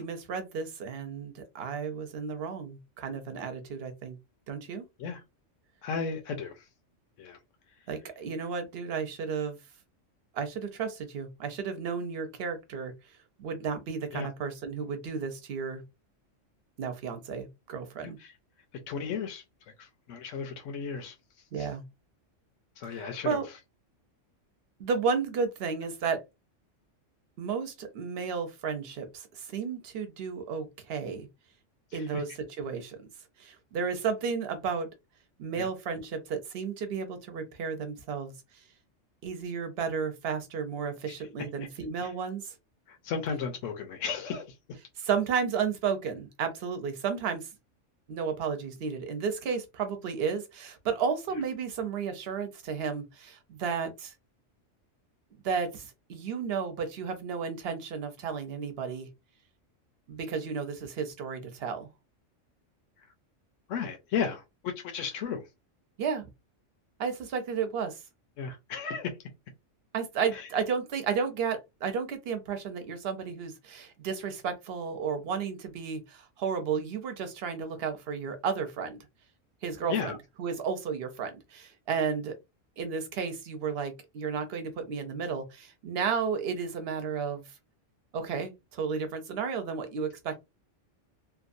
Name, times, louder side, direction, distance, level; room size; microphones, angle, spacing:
voice 1, 0.0-4.2 4.5-4.8 7.9-9.6 10.3-12.9 13.4-15.8 16.8-18.2 21.5-21.8 22.9-23.5 24.8-26.2 27.4-31.3 31.9-33.1 33.4-34.9 35.4-38.3 39.2-42.5 45.0-47.5 48.1-54.1 55.4-59.1 60.1-61.9 66.0-66.3 67.0-68.0 69.9-79.0 79.6-80.1 80.4-82.4 82.8-87.4 88.1-90.3, right 6 dB, 60° right, 0.8 m, -33 dB
voice 2, 5.8-6.6 7.2-7.4 14.1-14.3 18.0-18.3 18.9-19.4 19.8-21.1 21.6-21.7 22.8-23.4 31.9-32.2 35.6-35.7 41.1-41.3 42.0-42.1 42.9-44.5 63.7-65.4 68.4-69.1 70.3-70.5 79.9-80.2, left 6 dB, 80° left, 1.0 m, -34 dB
2.9 x 2.2 x 2.5 m
omnidirectional pair, 1.3 m